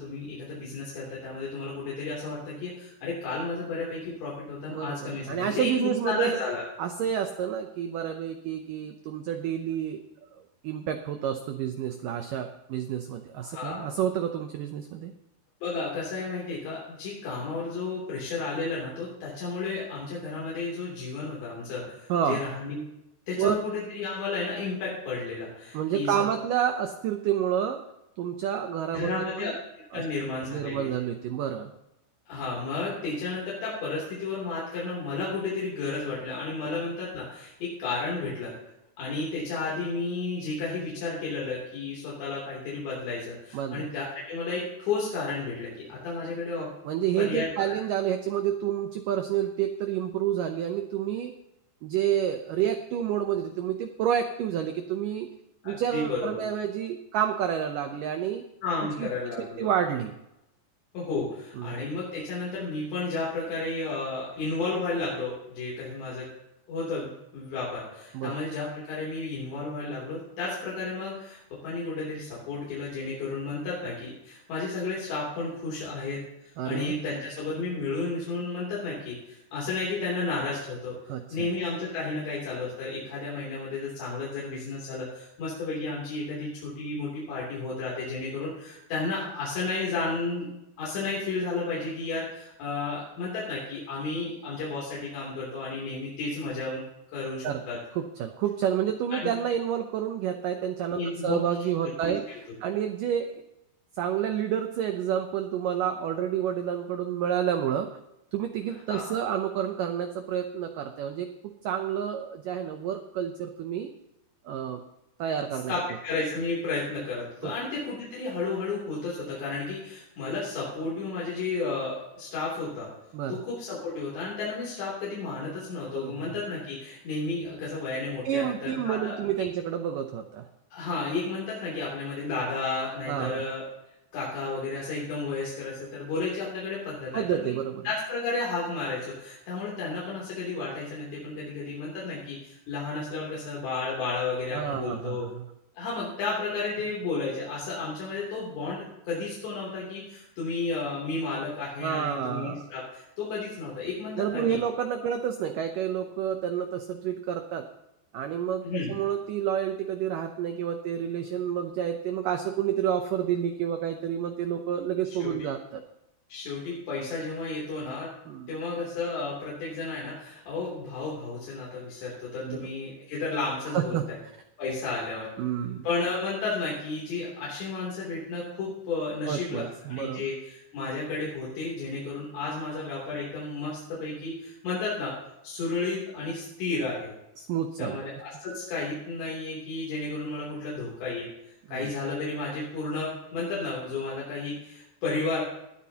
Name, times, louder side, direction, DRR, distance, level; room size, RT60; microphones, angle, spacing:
voice 1, 0.0-6.6 13.4-13.9 15.6-22.8 23.3-26.1 28.9-29.5 29.8-30.9 32.3-38.6 39.0-46.7 47.2-47.7 55.6-56.4 58.6-59.7 60.9-66.3 66.7-81.0 81.3-90.5 90.8-96.8 97.1-97.8 99.1-99.3 100.9-101.4 102.0-102.1 108.9-109.2 115.7-122.9 123.3-129.2 130.7-133.6 134.1-137.5 137.8-145.3 145.8-154.6 155.0-155.1 158.6-159.0 165.2-165.3 166.3-168.1 168.5-174.2 174.6-175.3 175.8-185.2 185.4-187.1 187.8-195.4, left 3 dB, 85° left, -5 dB, 5.4 m, -32 dB
voice 2, 4.7-6.4 6.8-10.0 10.6-15.1 22.1-22.4 23.4-23.6 25.7-27.8 28.2-29.5 29.9-30.0 30.4-31.7 43.5-43.9 46.8-51.3 51.8-55.3 55.7-58.4 59.0-59.1 59.4-60.1 61.6-61.8 68.1-68.3 76.6-76.9 81.1-81.5 97.4-97.6 98.0-102.3 102.6-103.4 104.0-107.9 108.3-111.3 111.6-113.9 114.5-114.8 115.2-115.7 117.4-117.5 123.1-123.4 125.9-126.3 128.3-130.4 133.1-133.4 137.1-137.9 144.5-145.4 151.8-152.6 154.2-157.7 158.1-165.8 168.3-168.6 172.4-172.7 173.7-174.1 175.4-175.9 179.3-180.2 187.4-188.0 191.7-191.9, right 9 dB, 85° right, 6 dB, 1.9 m, -29 dB
20.0 x 12.5 x 2.9 m, 0.88 s
omnidirectional pair, 4.9 m